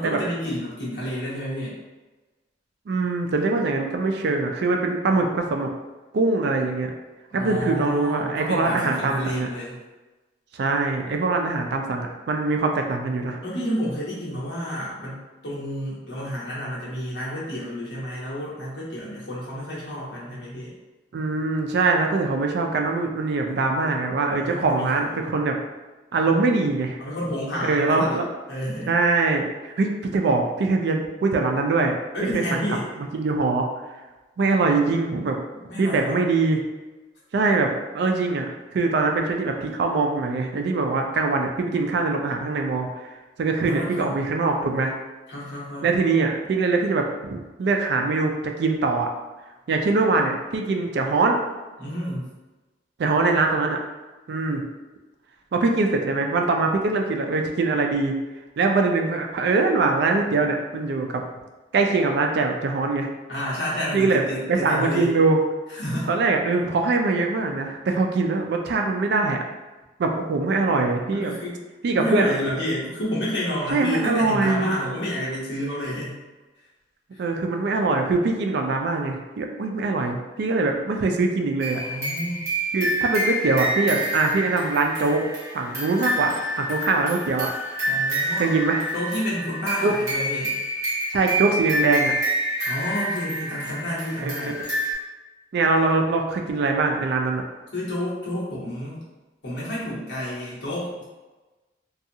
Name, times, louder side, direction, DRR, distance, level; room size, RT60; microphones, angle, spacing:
voice 1, 0.0-1.7 7.4-9.7 13.4-20.7 24.4-25.2 27.0-28.9 32.1-32.9 35.7-36.2 43.6-44.2 45.3-45.9 51.8-52.3 63.3-65.1 65.7-66.1 71.1-71.6 72.0-76.1 77.1-77.2 81.8-82.4 87.9-88.6 88.9-90.6 92.6-94.5 97.7-99.0 99.4-101.0, equal, 70° left, -7 dB, 1.0 m, -30 dB
voice 2, 2.9-5.7 6.1-6.9 7.3-9.5 10.5-13.4 21.1-25.6 26.1-27.0 27.6-28.3 28.9-31.9 32.3-32.6 33.0-33.7 34.4-35.4 35.8-36.6 37.3-38.5 38.7-42.9 43.4-45.0 45.8-49.1 49.7-51.4 53.0-53.8 54.3-54.6 55.5-58.1 58.6-61.2 61.7-63.1 63.9-64.2 64.5-65.4 66.1-69.4 70.0-71.3 71.8-72.3 73.7-74.8 77.2-81.8 82.7-85.2 85.5-87.5 88.4-88.8 89.8-89.9 91.1-92.1 94.2-94.6 95.5-97.4, right 3 dB, 65° right, 3 dB, 0.3 m, -23 dB
sound 1, 81.6-94.9, right 1 dB, 15° right, 0.9 m, -27 dB
2.6 x 2.3 x 2.7 m, 1.2 s
head